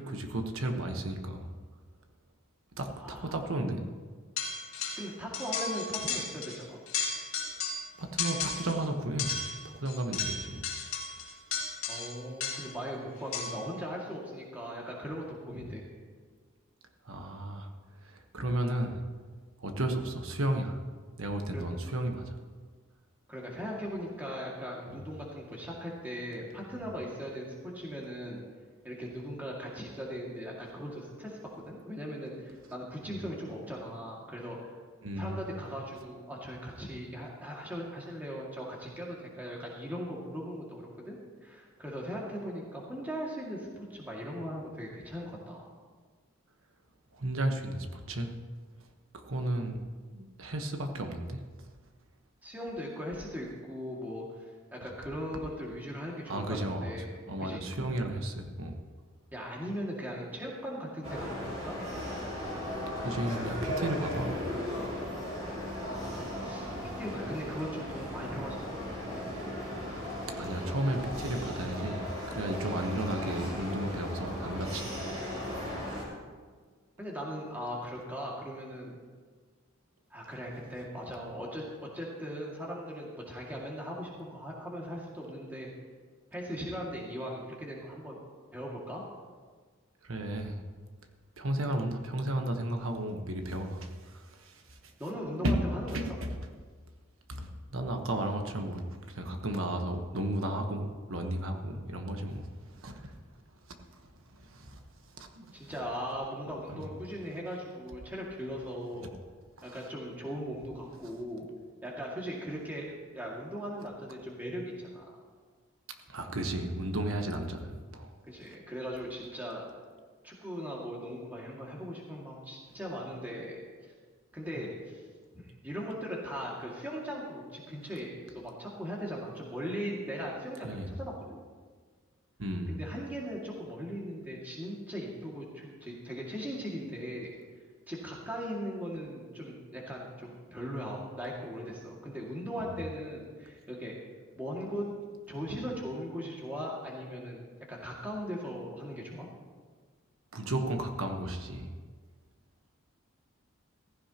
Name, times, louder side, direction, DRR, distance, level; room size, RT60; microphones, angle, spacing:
voice 1, 0.0-1.5 2.8-3.8 8.0-9.3 9.7-10.7 17.0-17.7 18.3-18.9 19.6-20.8 21.2-22.3 35.0-35.4 47.2-48.3 49.2-49.8 50.1-51.4 56.3-56.9 57.3-58.8 63.0-64.4 70.3-72.0 72.3-75.1 90.1-90.6 91.4-93.9 94.5-94.6 95.4-95.6 95.9-96.3 97.3-102.5 102.8-103.1 104.5-104.8 105.2-105.5 106.7-106.8 116.1-118.1 130.6-130.9 132.4-132.8 150.3-151.7, right 1 dB, 75° right, 5 dB, 1.2 m, -33 dB
voice 2, 2.9-3.3 5.0-6.8 11.9-15.8 21.5-21.6 23.3-28.4 28.8-34.7 35.1-45.7 52.4-54.4 54.7-57.6 59.3-61.8 66.4-66.7 67.0-68.9 77.0-79.0 80.1-81.6 81.9-85.7 86.3-88.2 88.5-89.0 95.0-96.2 105.5-109.2 109.6-111.5 111.8-115.1 118.3-119.7 120.2-123.6 124.3-125.0 125.3-131.4 132.7-137.3 137.9-143.9 144.4-144.9 145.3-149.3, equal, 10° right, -3 dB, 2.1 m, -39 dB
sound 1, 4.4-5.1 5.3-6.6 6.9-7.9 8.2-8.8 9.2-12.8 13.3-13.7, left 5 dB, 75° left, 2.2 m, -34 dB
sound 2, 61.0-76.0, equal, 35° right, 3.4 m, -37 dB
15.5 x 15.0 x 2.9 m, 1.5 s
head